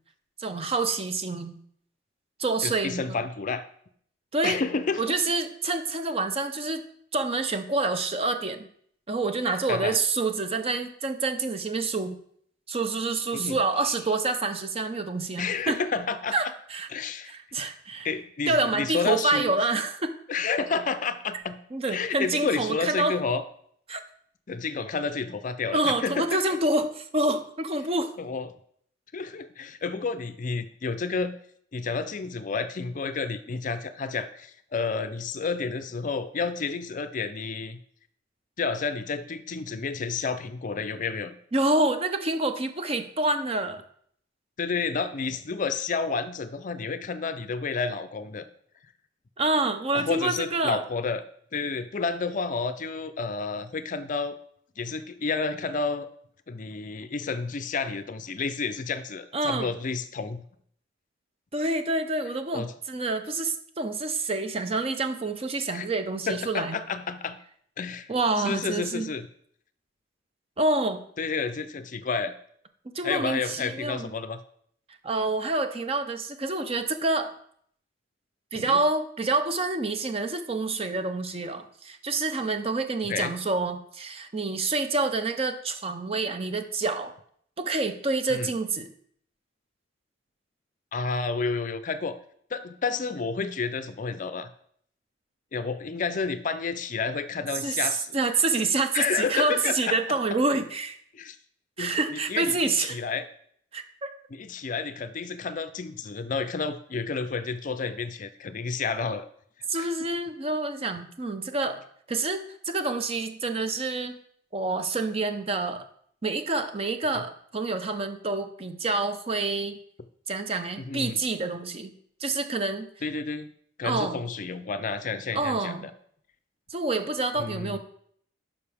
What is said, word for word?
这种好奇心作祟，一身反骨了。对，我就是趁趁着晚上，就是专门选过了十二点，然后我就拿着我的梳子站在站站镜子前面梳梳梳梳梳梳了二十多下、三十下，没有东西啊，掉了满地头发有了，对，很惊恐，我看到。很惊恐，看到自己头发掉了，哦，头发掉这样多，哦，很恐怖。哦，哎，不过你你有这个，你讲到镜子，我还听过一个，你你讲讲，他讲，呃，你十二点的时候要接近十二点，你就好像你在镜子面前削苹果的，有没有？有，有那个苹果皮不可以断的。对对，然后你如果削完整的话，你会看到你的未来老公的，嗯，我有听过这个，或者是老婆的。对对对，不然的话哦，就呃会看到，也是一样会看到你一生最下你的东西，类似也是这样子的，嗯、差不多类似同。对对对，我都不懂，哦、真的不是不懂是谁想象力这样丰富去想这些东西出来。哇，是是是是是。哦，对这个这很奇怪。就还有吗？还有还有听到什么了吗？呃，我还有听到的是，可是我觉得这个。比较比较不算是迷信，可能是风水的东西了。就是他们都会跟你讲说， okay. 你睡觉的那个床位啊，你的脚不可以对着镜子。嗯、啊，我有有有看过，但但是我会觉得什么，你知道吗？我应该是你半夜起来会看到吓死，啊，自己吓自己，看到自己的洞会被自己起来。你一起来，你肯定是看到镜子的，然后你看到有一个人忽然间坐在你面前，肯定吓到了，是不是？然后我就想，嗯，这个可是这个东西真的是我身边的每一个每一个朋友，他们都比较会讲讲哎避忌的东西，嗯、就是可能对对对，可能是风水有关啊，像、哦、像你这样讲的，所以我也不知道到底有没有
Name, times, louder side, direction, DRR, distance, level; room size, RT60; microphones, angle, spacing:
voice 1, 0.4-1.6 2.4-3.2 4.3-4.6 5.0-6.8 7.1-8.7 9.1-12.2 12.7-15.8 16.3-16.4 16.7-16.9 17.3-18.1 18.5-20.1 21.3-21.4 21.7-23.2 23.9-24.0 25.7-28.1 41.5-43.8 49.4-50.8 59.3-59.7 61.5-66.8 68.1-69.1 70.6-71.0 72.8-74.1 75.0-77.4 78.5-87.1 87.6-88.9 97.6-101.0 101.8-103.0 103.7-104.1 109.7-111.8 112.1-114.2 114.5-115.8 116.2-119.8 120.3-121.9 122.2-122.9 123.8-124.2 125.3-125.9 126.7-127.8, right 3 dB, 30° right, 8 dB, 0.7 m, -27 dB
voice 2, 2.6-3.7 4.4-5.2 9.7-10.0 13.3-13.6 15.4-16.3 16.9-17.3 18.0-19.5 20.3-21.6 21.9-23.4 24.5-26.6 28.2-28.5 29.1-31.3 31.7-37.8 38.6-41.3 44.6-48.5 49.9-51.2 51.5-54.4 54.8-56.1 56.5-60.5 62.5-62.7 65.7-65.9 66.3-67.4 67.8-68.1 68.4-69.3 71.2-72.3 73.0-74.4 78.5-78.8 83.1-83.3 88.3-88.5 90.9-92.1 92.5-94.5 95.5-98.2 98.9-100.0 101.1-101.4 101.8-102.0 102.3-103.3 104.3-109.3 109.8-109.9 120.9-121.2 123.0-123.5 123.8-125.8 127.4-127.8, left 4 dB, 40° left, 12 dB, 0.5 m, -30 dB
11.5 x 5.4 x 3.5 m, 0.63 s
head